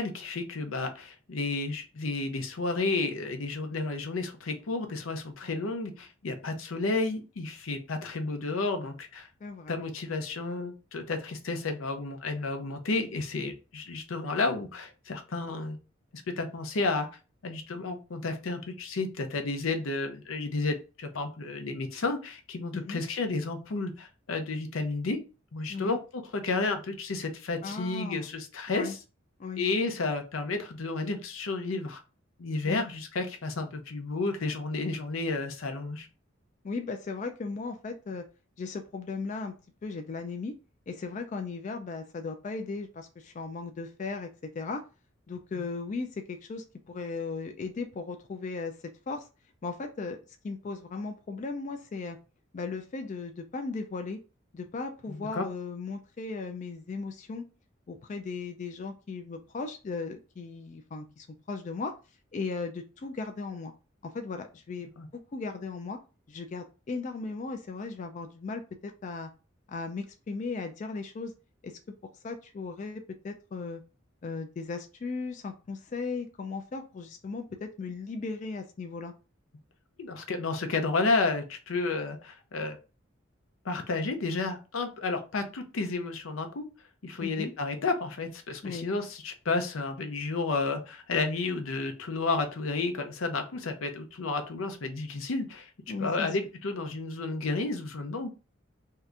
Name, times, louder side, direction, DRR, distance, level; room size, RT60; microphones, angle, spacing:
voice 1, 0.0-9.3 9.7-15.8 16.4-17.1 17.4-25.2 25.5-29.0 29.6-32.0 32.4-36.1 55.1-55.5 65.0-65.1 80.0-82.8 83.6-86.7 87.0-95.7 96.0-98.3, left 3 dB, 85° left, 6 dB, 0.6 m, -31 dB
voice 2, 9.4-9.8 22.7-23.0 25.7-26.0 27.6-28.3 28.7-28.9 29.4-29.6 32.6-32.8 36.6-38.3 38.6-39.5 39.8-40.5 40.9-44.3 44.5-44.8 45.3-48.8 49.1-49.3 49.6-50.2 50.4-52.2 52.5-54.2 54.5-57.4 57.9-61.9 62.3-63.7 64.0-66.0 66.3-69.3 69.7-71.3 71.6-71.7 72.2-73.8 74.2-79.1 87.2-87.5 88.6-88.9 95.9-96.3, left 4 dB, 35° left, 6 dB, 0.3 m, -37 dB
2.7 x 2.4 x 3.3 m, 0.32 s
head